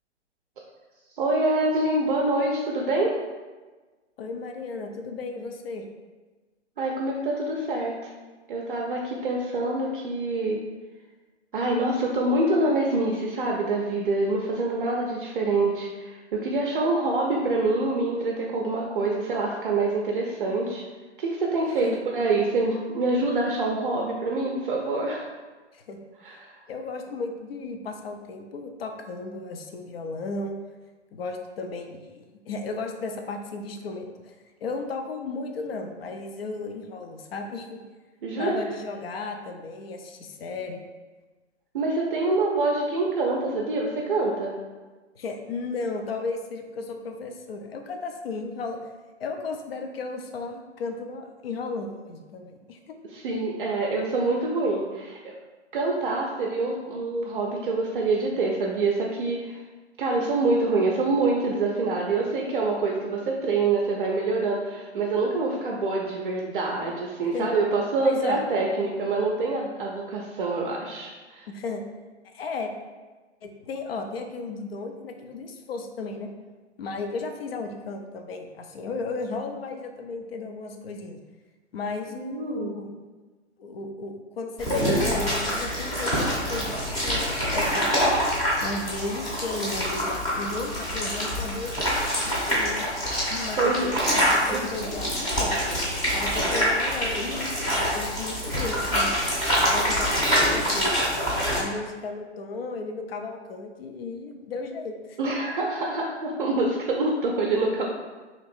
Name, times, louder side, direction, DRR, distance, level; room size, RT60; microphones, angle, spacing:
voice 1, 1.2-3.1 6.8-8.0 8.5-10.6 11.5-20.8 21.2-25.3 26.2-26.6 38.2-38.6 41.7-44.5 53.1-55.3 55.7-59.6 60.0-71.5 82.2-82.7 93.6-94.6 105.2-107.9, right 2 dB, 50° right, -1 dB, 0.5 m, -26 dB
voice 2, 4.2-5.9 21.8-22.0 25.7-26.0 26.7-30.5 31.1-34.4 34.6-37.8 38.4-40.8 45.1-48.8 49.2-53.0 67.3-67.5 68.0-68.4 71.5-71.8 72.2-72.7 73.4-76.3 76.8-81.2 81.7-82.9 83.6-87.9 88.6-91.7 92.2-92.9 93.3-93.8 94.1-95.5 96.1-99.1 99.6-101.0 101.5-105.3, left 3 dB, 55° left, 5 dB, 0.5 m, -34 dB
sound 1, 84.6-101.6, equal, 10° left, 0.7 m, -25 dB
2.9 x 2.5 x 4.1 m, 1.3 s
hypercardioid pair, 135°, 35 cm